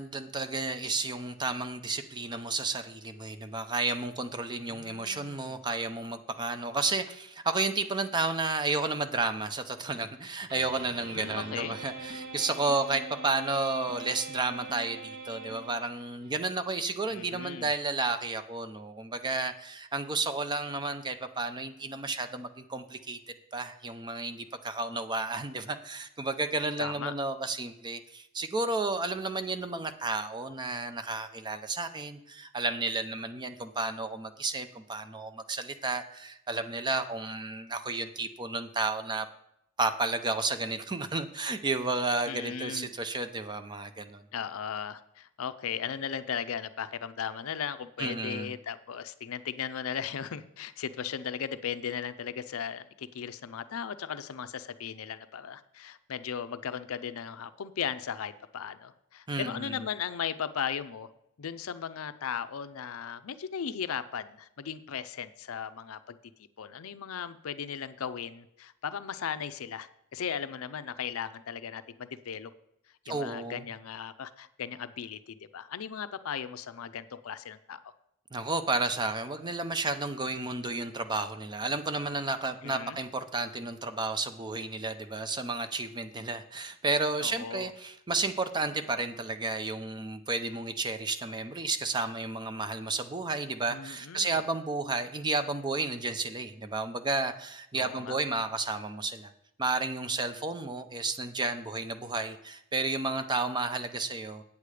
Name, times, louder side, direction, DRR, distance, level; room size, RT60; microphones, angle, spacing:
voice 1, 0.0-23.2 23.5-39.3 39.8-44.2 48.0-48.5 59.3-59.8 73.1-73.6 78.3-99.3 99.6-104.4, right 3 dB, 20° right, 9 dB, 0.5 m, -32 dB
voice 2, 4.7-5.6 11.1-11.7 17.1-17.7 26.8-27.1 42.3-42.9 44.3-61.1 61.4-66.2 66.6-72.5 73.1-77.9 82.6-83.0 87.2-87.7 93.7-94.4 97.7-98.2, left 7 dB, 80° left, 13 dB, 0.5 m, -37 dB
sound 1, 10.5-16.3, right 3 dB, 50° right, 1.2 m, -42 dB
8.5 x 8.4 x 4.9 m, 0.79 s
head